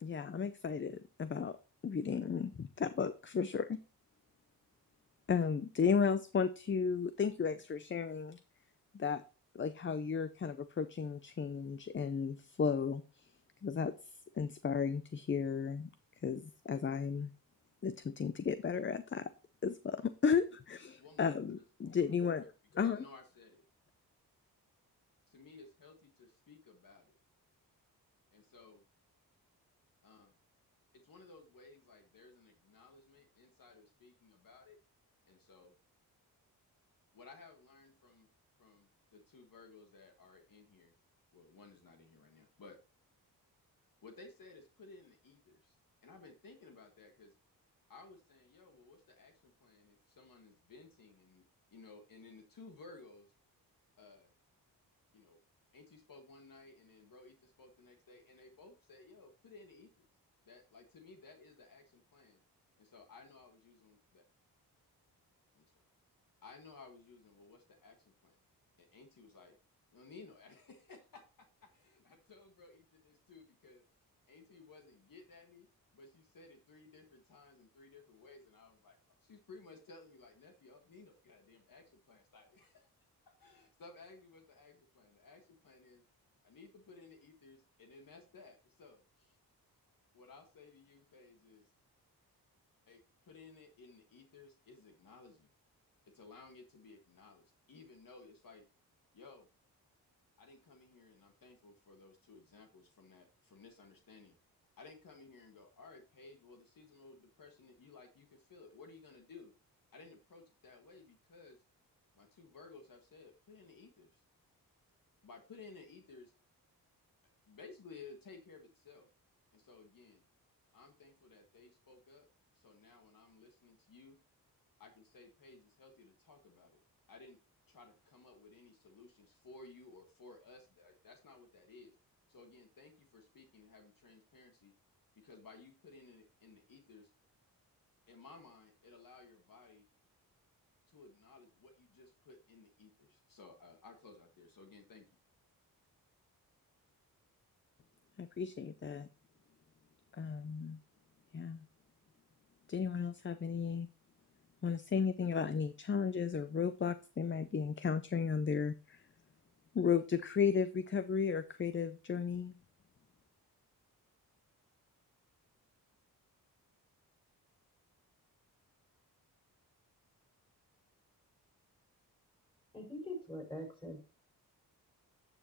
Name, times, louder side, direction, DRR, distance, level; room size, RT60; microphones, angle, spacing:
voice 1, 0.0-1.6 1.8-3.8 5.3-8.4 8.9-9.2 9.5-13.3 13.6-15.9 16.2-17.3 17.8-19.3 19.6-23.0 148.2-149.1 150.1-150.8 151.3-151.7 152.7-153.9 154.6-159.0 159.7-162.5, left 6 dB, 30° left, 13 dB, 0.5 m, -34 dB
voice 2, 21.0-21.3 21.8-22.2 22.7-23.7 25.3-27.1 28.3-28.8 30.0-30.4 30.9-34.8 35.3-35.8 37.1-38.3 38.6-40.9 41.3-42.8 44.0-45.8 46.0-47.3 47.9-51.4 51.7-53.3 54.0-54.3 55.1-55.4 55.7-60.1 60.4-62.4 62.8-64.2 65.5-65.7 66.4-68.4 68.8-69.6 69.9-73.8 74.3-75.7 75.9-82.9 83.2-86.0 86.4-89.4 90.1-91.7 92.9-95.5 96.1-98.6 99.1-99.5 100.4-104.4 104.8-109.5 109.9-111.6 112.1-114.2 115.2-116.3 117.4-119.1 119.5-120.2 120.7-122.3 122.5-124.2 124.8-126.8 127.1-127.4 127.7-131.9 132.3-134.7 135.2-137.1 138.1-139.9 140.9-145.1, left 3 dB, 55° left, 4 dB, 1.6 m, -57 dB
voice 3, 172.7-174.0, left 1 dB, 10° left, 1 dB, 5.0 m, -43 dB
9.8 x 6.6 x 2.9 m, 0.33 s
cardioid pair, 60°, 40 cm